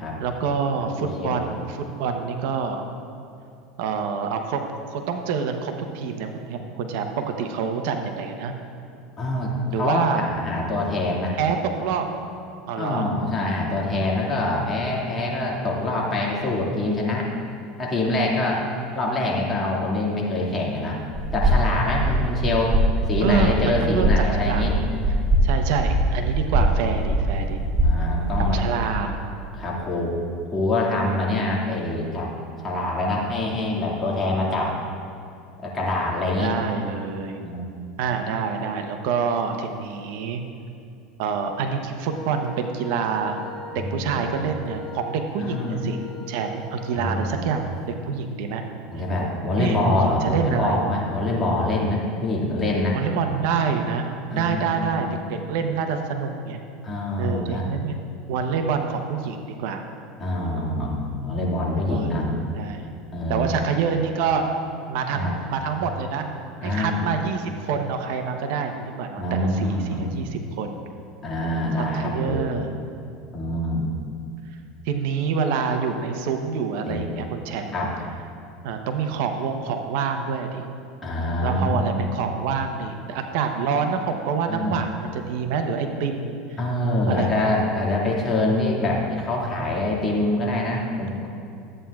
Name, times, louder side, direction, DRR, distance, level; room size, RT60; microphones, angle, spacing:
voice 1, 0.2-2.8 3.8-4.6 4.9-8.5 9.7-10.3 11.4-12.1 12.7-13.1 18.4-18.9 22.0-22.5 23.2-24.9 25.4-27.6 28.5-29.2 36.4-37.4 38.0-40.4 41.2-43.4 43.7-48.6 49.6-50.8 52.9-54.1 54.3-56.6 57.2-58.0 58.3-59.8 61.9-62.3 62.5-62.8 63.3-64.5 64.9-66.2 66.6-70.8 71.9-72.8 74.8-77.7 78.6-80.7 81.4-86.6 87.1-87.6, right 6 dB, 70° right, 5 dB, 0.8 m, -27 dB
voice 2, 1.0-1.4 9.2-11.4 12.8-17.3 17.8-18.6 18.9-21.0 21.3-22.8 23.1-24.7 26.5-27.1 27.8-28.6 29.5-30.2 30.5-32.3 32.6-34.7 35.6-36.5 37.4-37.6 43.7-44.2 45.4-45.8 46.9-47.5 48.9-53.0 54.3-55.1 56.8-57.6 60.2-62.3 63.1-63.8 65.1-65.4 66.6-67.1 69.2-70.1 71.2-72.4 73.3-73.9 76.9-77.0 77.7-77.9 81.0-82.2 84.5-84.8 86.6-91.3, left 2 dB, 25° left, -4 dB, 2.0 m, -25 dB
sound 1, 21.1-28.9, right 1 dB, 15° right, 1.3 m, -22 dB
Organ, 39.9-40.1 40.5-40.6 41.4-47.7, left 3 dB, 60° left, 2.0 m, -41 dB
13.5 x 8.8 x 2.3 m, 2.5 s
supercardioid pair, 115°, 0 cm